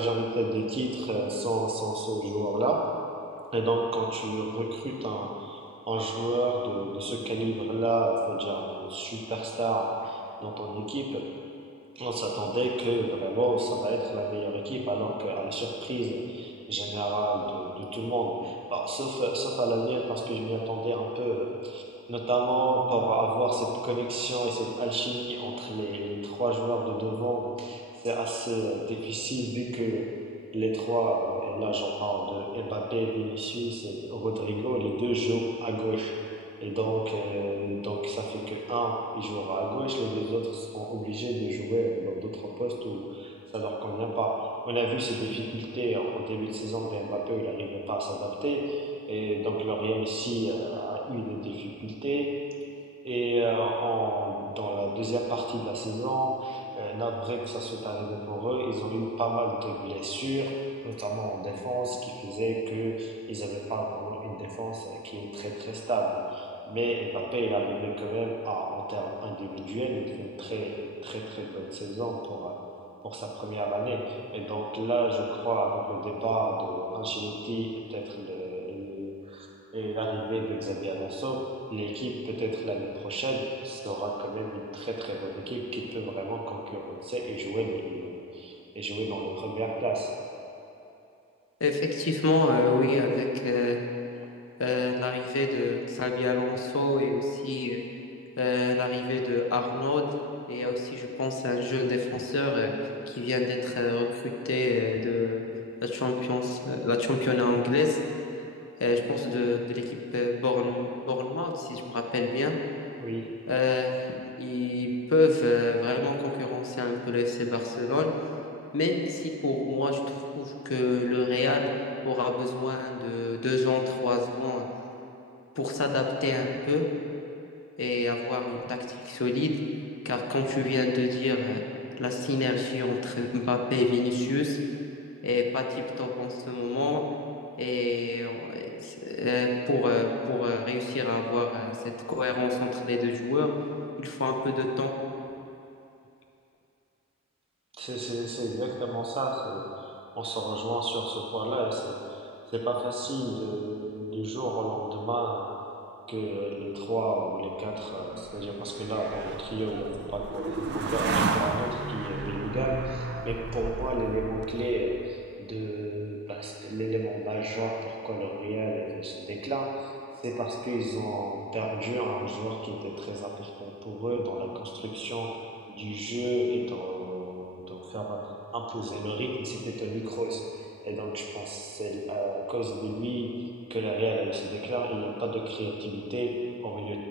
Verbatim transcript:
jamais peut-être des titres sans, sans ce joueur-là. Et donc, quand tu recrutes un, un joueur de, de ce calibre-là, c'est-à-dire un superstar dans ton équipe, on s'attendait que vraiment ça va être la meilleure équipe, alors qu'à la surprise générale de, de tout le monde, alors, sauf, sauf à la mienne, parce que je m'y attendais un peu, notamment pour avoir cette connexion et cette alchimie entre les, les trois joueurs de devant. C'est assez difficile vu que les trois, et là j'en parle de Mbappé, Vinicius et Rodrigo, les deux jouent à gauche. Et donc, euh, donc ça fait que un, il jouera à gauche, les deux autres seront obligés de jouer dans d'autres postes où ça ne leur convient pas. On a vu ces difficultés en début de saison de Mbappé où il n'arrivait pas à s'adapter. Et donc le Real ici a eu des difficultés. Et euh, en, dans la deuxième partie de la saison, euh, navré que ça soit arrivé pour eux, ils ont eu pas mal de blessures, notamment en défense, qui faisait qu'ils n'avaient pas vraiment une défense qui est très très stable. Mais Mbappé, il arrivait quand même à, en termes individuels, il fait une très très très bonne saison pour, pour sa première année. Et donc là, je crois, avec le départ de Ancelotti et peut-être et l'arrivée de Xabi Alonso, l'équipe peut-être l'année prochaine sera quand même une très très bonne équipe qui peut vraiment concurrencer et jouer dans les, et jouer dans les premières places. Effectivement, euh, oui, avec euh... Euh, l'arrivée de Xabi Alonso et aussi euh, l'arrivée de Arnold, et aussi je pense un jeune défenseur euh, qui vient d'être euh, recruté euh, de la, Champions, euh, la championnat anglaise, euh, je pense de, de l'équipe euh, Bournemouth si je me rappelle bien. Oui. Euh, ils peuvent euh, vraiment concurrencer un peu le F C Barcelone, même si pour moi je trouve que le Real aura besoin de deux ans, trois ans pour s'adapter un peu et avoir une tactique solide, car comme tu viens de dire, la synergie entre Mbappé et Vinicius est pas tip-top en ce moment, et pour, pour réussir à avoir cette cohérence entre les deux joueurs, il faut un peu de temps. C'est, c'est, c'est exactement ça, c'est, on se rejoint sur ce point-là, et c'est C'est pas facile de, du jour au lendemain que les trois ou les quatre, c'est-à-dire parce que là, dans le trio, il ne faut pas faire un autre qui est Bellingham, mais pour moi, l'élément clé, de, l'élément majeur pourquoi le Real se déclare, c'est parce qu'ils ont perdu un joueur qui était très important pour eux dans la construction du jeu et dans, dans faire imposer le rythme, c'était Toni Kroos. Et donc je pense que c'est à cause de lui que le Real se déclare, il n'y a pas de créativité au milieu de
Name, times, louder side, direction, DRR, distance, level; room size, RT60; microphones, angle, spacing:
voice 1, 0.0-3.0 3.5-5.6 5.9-11.4 12.0-21.8 22.1-30.1 30.5-36.1 36.6-52.4 53.0-60.5 60.8-72.6 73.0-79.5 79.7-90.1 113.0-113.3 147.8-155.5 156.1-169.9 170.2-187.0, right 1 dB, 30° right, 1 dB, 0.8 m, -31 dB
voice 2, 91.6-93.8 94.6-97.8 98.4-100.1 100.5-102.7 103.1-105.4 105.8-108.0 108.8-112.5 113.5-118.1 118.7-121.7 122.0-124.7 125.6-126.8 127.8-128.8 129.0-129.5 130.0-131.6 132.0-134.6 135.2-137.0 137.6-141.8 142.1-143.5 144.0-144.9, left 3 dB, 85° left, 4 dB, 0.8 m, -27 dB
sound 1, 157.7-165.1, right 3 dB, 55° right, 0.5 m, -33 dB
10.0 x 8.5 x 3.3 m, 2.7 s
head